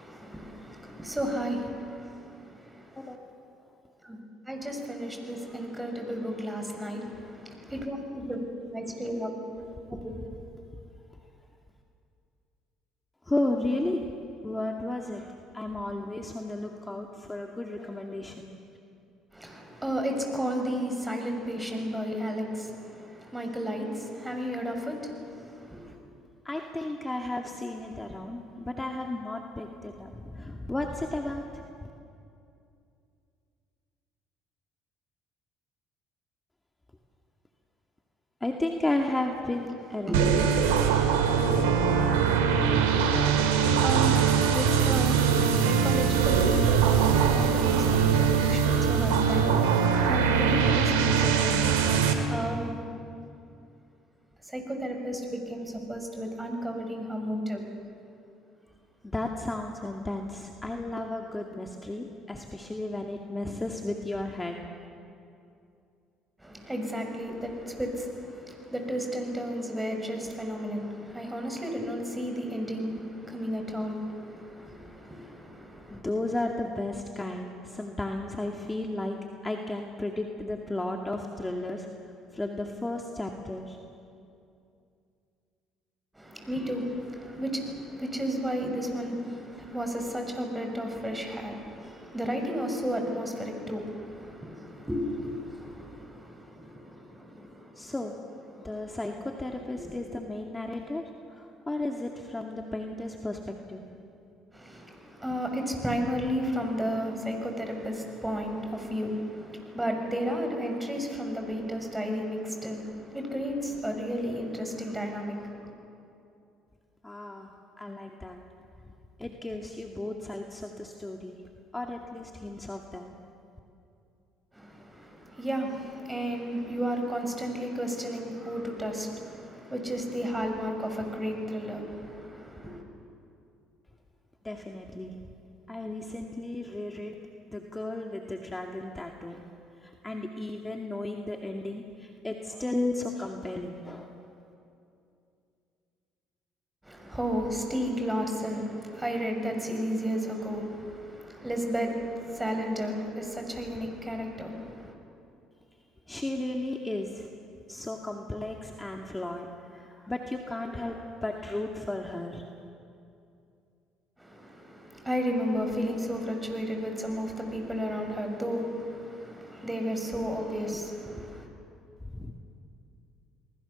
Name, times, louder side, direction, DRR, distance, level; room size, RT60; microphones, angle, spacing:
voice 1, 0.0-3.2 4.0-4.2 4.5-8.4 8.7-9.3 9.5-9.8 10.0-10.1 19.3-25.9 40.1-51.7 52.3-52.7 54.5-57.6 66.4-76.0 86.2-97.9 98.6-98.9 99.7-99.9 104.5-115.7 124.5-132.8 146.8-154.9 164.2-171.5, equal, 10° right, 3 dB, 6.6 m, -33 dB
voice 2, 13.3-14.1 14.4-15.3 15.5-18.5 26.4-31.6 38.4-40.2 59.1-64.6 75.9-79.2 79.4-81.9 82.3-83.8 97.8-98.1 98.6-101.0 101.3-103.8 117.0-117.5 117.8-118.4 119.2-121.4 121.7-123.1 134.4-135.2 135.7-137.2 137.5-139.4 139.8-144.1 156.1-157.3 157.7-162.4 172.0-172.3, left 2 dB, 15° left, 2 dB, 2.3 m, -34 dB
sound 1, 40.1-52.1, right 7 dB, 80° right, 2.2 m, -22 dB
28.5 x 20.0 x 7.1 m, 2.6 s
hypercardioid pair, 60°, 0 cm